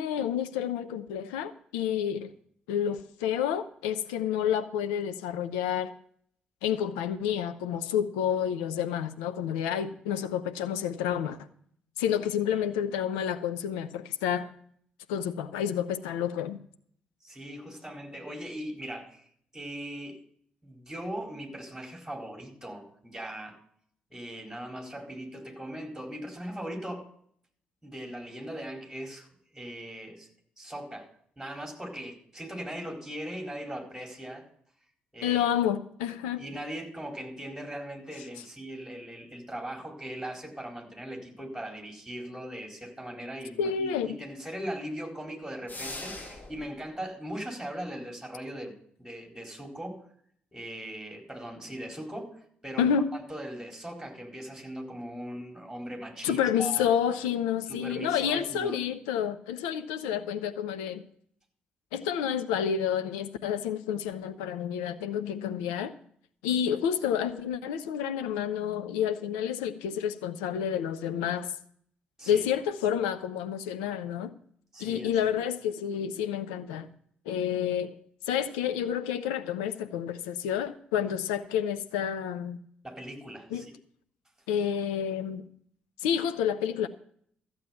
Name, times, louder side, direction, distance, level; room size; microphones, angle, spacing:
voice 1, 0.0-2.3 2.7-5.9 6.6-11.4 12.0-14.5 15.1-16.6 35.2-36.4 43.6-44.2 52.8-53.1 56.2-61.0 61.9-65.9 66.4-71.5 72.3-74.3 74.8-76.9 77.3-77.9 78.3-82.6 83.5-83.6 84.5-85.5 86.0-86.9, left 9 dB, 75° left, 0.7 m, -29 dB
voice 2, 17.2-19.2 19.5-20.2 20.6-23.5 24.1-27.1 27.8-30.3 30.6-31.1 31.4-34.4 35.1-35.5 36.4-50.0 50.5-56.9 57.7-58.8 72.2-72.5 74.7-75.1 82.8-83.7, right 1 dB, 5° right, 4.5 m, -39 dB
sound 1, 45.7-46.7, left 2 dB, 40° left, 2.2 m, -40 dB
14.0 x 7.9 x 5.9 m
figure-of-eight pair, 40°, 5 cm